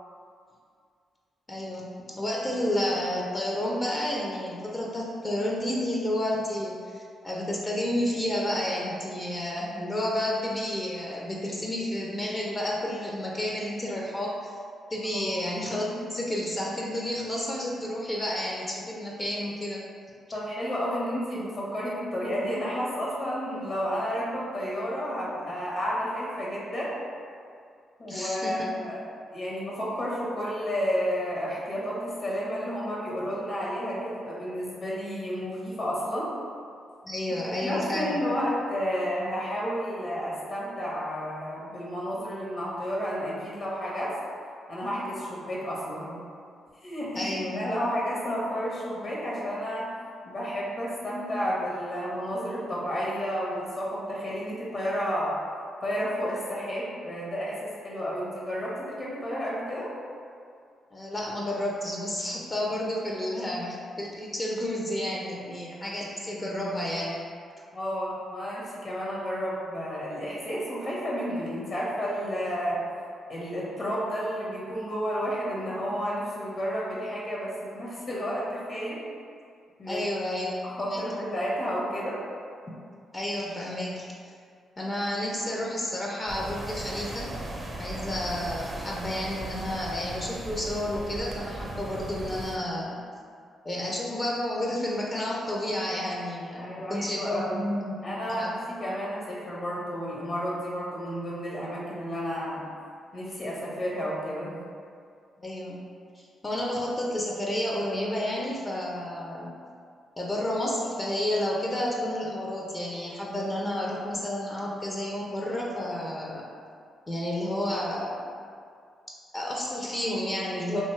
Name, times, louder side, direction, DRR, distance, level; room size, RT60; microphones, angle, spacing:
voice 1, 1.5-1.9 2.1-14.5 14.9-19.8 28.1-28.7 37.0-38.2 47.1-47.6 60.9-67.2 79.9-81.0 83.1-84.1 84.8-87.3 87.8-93.0 93.6-97.9 98.3-98.5 105.4-105.8 106.4-109.5 110.2-116.4 117.1-118.3 119.3-120.8, left 1 dB, 30° left, -3 dB, 0.4 m, -31 dB
voice 2, 20.3-27.0 28.0-29.0 29.3-36.3 37.6-44.1 44.7-46.2 46.8-49.9 50.3-55.3 55.8-59.9 67.7-72.8 73.3-79.0 79.8-80.1 80.6-82.2 96.6-97.6 98.0-102.6 103.1-104.6, equal, 55° left, -5 dB, 0.8 m, -31 dB
sound 1, 86.3-92.6, right 2 dB, 25° right, 0.4 m, -37 dB
2.6 x 2.3 x 3.0 m, 2.2 s
hypercardioid pair, 50°, 0 cm